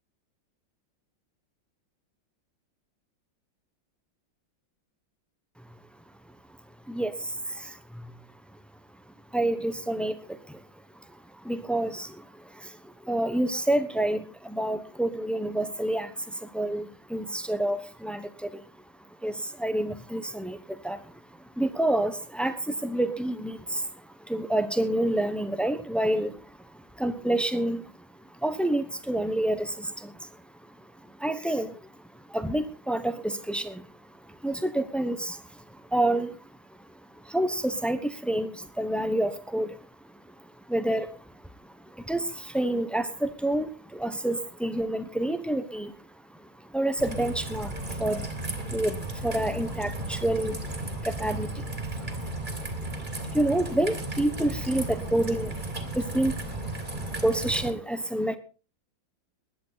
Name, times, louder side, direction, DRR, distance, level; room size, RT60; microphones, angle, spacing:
voice 1, 6.9-8.1 9.3-10.6 10.9-18.6 19.2-21.2 21.6-30.4 30.7-36.4 36.8-39.9 40.1-41.3 41.6-48.3 48.6-58.4, right 1 dB, ahead, 10 dB, 0.5 m, -29 dB
Raindrop / Trickle dribble, 47.0-57.7, right 1 dB, 25° right, 2.6 m, -34 dB
19.5 x 11.0 x 4.1 m, 0.35 s
omnidirectional pair, 2.1 m